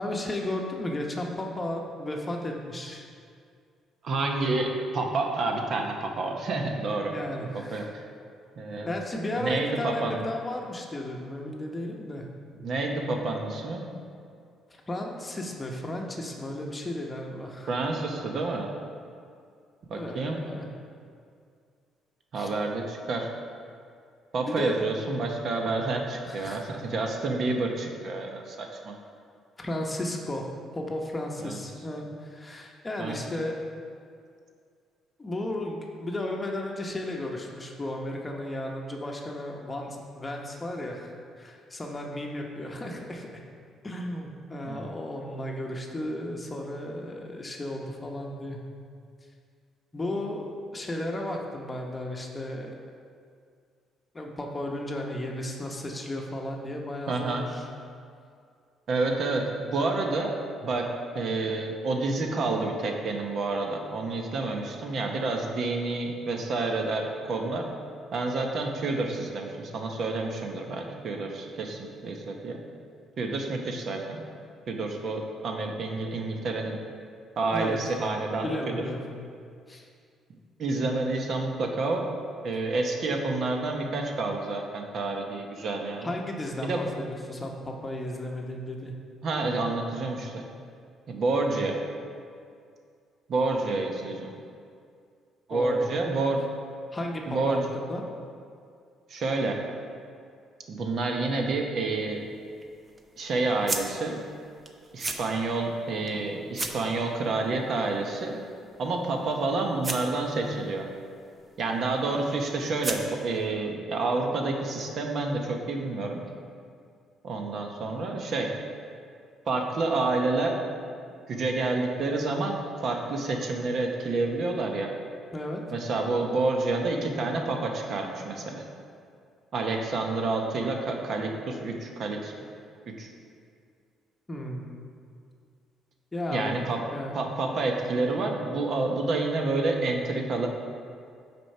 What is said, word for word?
Abi şey gördün mü? Geçen Papa vefat etmiş. Hangi papa? Aa, bir tane papa var. Doğru. Yani. O papa yok. Ee, Gerçi bir ara iki neydi tane papanın? birden varmış diye dedim. Emin de değilim de. Neydi papanın ismi? Francis mi? Francis mi? Öyle bir şeydi galiba. Francis'tı değil mi? Bakayım. Haberde çıkar. Papa yazıyorsun, başka haberler çıkıyor. Justin Bieber çıkıyor. Yani saçma. Francisco. Papa Francis. Evet. Yani evet. işte bu bir de ölmeden önce şeyle görüşmüş, bu Amerika'nın yardımcı başkanı Vance, Vance var ya, insanlar meme yapıyor. ee, onunla görüştü, sonra şey oldu falan diye. Bu şeylere baktım benden işte, Papa ölünce hani yenisi nasıl seçiliyor falan diye bayağı zor. Evet evet. Bu arada bak e, o dizi kaldı bir tek benim bu arada. Onu izlememiştim. Yani biraz dini vesaireler konular. Ben zaten Tudors izlemiştim. Sana söylemişimdir belki Tudors kesin izle diye. Tudors müthiş zaten. Tudors bu Amerika, İngil İngiltere'nin ailesi hanedan Tudors. İzlemediysen mutlaka o. E, eski yapımlardan birkaç kaldı zaten, tarihi güzel yani. Hangi diziden bahsediyorsun sen Papa'yı izlemedin dedi? Ha evet, anlatacağım işte. E, Borgia. Borgia izleyeceğim. Borgia, Bor... Hangi Papa hakkında? Şöyle. Bunlar yine bir e, şey ailesi. İspanyol e, İspanyol kraliyet ailesi. Ama Papa falan bunlardan seçiliyor. Yani daha doğrusu işte şöyle, e, Avrupa'daki sistem ben de çok iyi bilmiyorum. Ondan sonra şey, farklı aileler güce geldikleri zaman farklı seçimleri etkileyebiliyorlar ya. Evet. Mesela bu Borgia'da iki tane papa çıkarmış mesela. Alexander altı ile Calixtus üç. Calixtus üç. Hmm. Ya, yani pap, evet. pap, papa etkileri var. Bu, bu da yine böyle entrikalı.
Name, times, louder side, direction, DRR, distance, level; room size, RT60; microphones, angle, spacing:
voice 1, 0.0-3.1 7.0-7.9 8.9-12.2 14.7-17.7 19.9-20.7 22.4-22.5 24.5-24.8 26.2-26.7 29.6-30.5 30.7-33.6 35.2-43.4 43.8-48.6 49.9-52.7 54.1-57.6 77.5-77.8 78.4-79.0 79.7-79.8 86.0-88.9 95.5-95.9 96.9-98.0 125.3-125.6 134.3-134.7 136.1-136.6 136.9-137.1, left 1 dB, 20° left, 1 dB, 0.9 m, -34 dB
voice 2, 4.0-7.2 7.7-8.0 8.6-8.9 9.3-10.2 12.6-13.9 17.7-18.7 19.9-20.4 22.3-23.3 24.3-28.9 31.4-31.6 33.0-33.2 44.6-44.8 57.1-57.5 58.9-60.3 60.6-60.9 61.1-67.7 68.1-72.6 73.2-74.2 74.7-76.8 77.4-78.8 80.6-82.0 82.4-86.2 86.6-86.8 89.2-90.4 91.1-91.8 93.3-94.3 95.5-96.4 97.3-97.6 99.1-99.6 100.7-102.2 103.2-104.2 104.9-108.3 108.8-110.9 111.6-116.2 117.2-118.5 119.5-120.6 121.3-124.9 125.7-128.7 129.5-132.3 133.0-133.1 136.3-136.8 137.1-140.5, right 3 dB, 55° right, 2 dB, 0.8 m, -29 dB
sound 1, 101.8-113.5, right 2 dB, 25° right, 0.6 m, -40 dB
6.1 x 4.5 x 5.5 m, 2.3 s
cardioid pair, 105°, 0 cm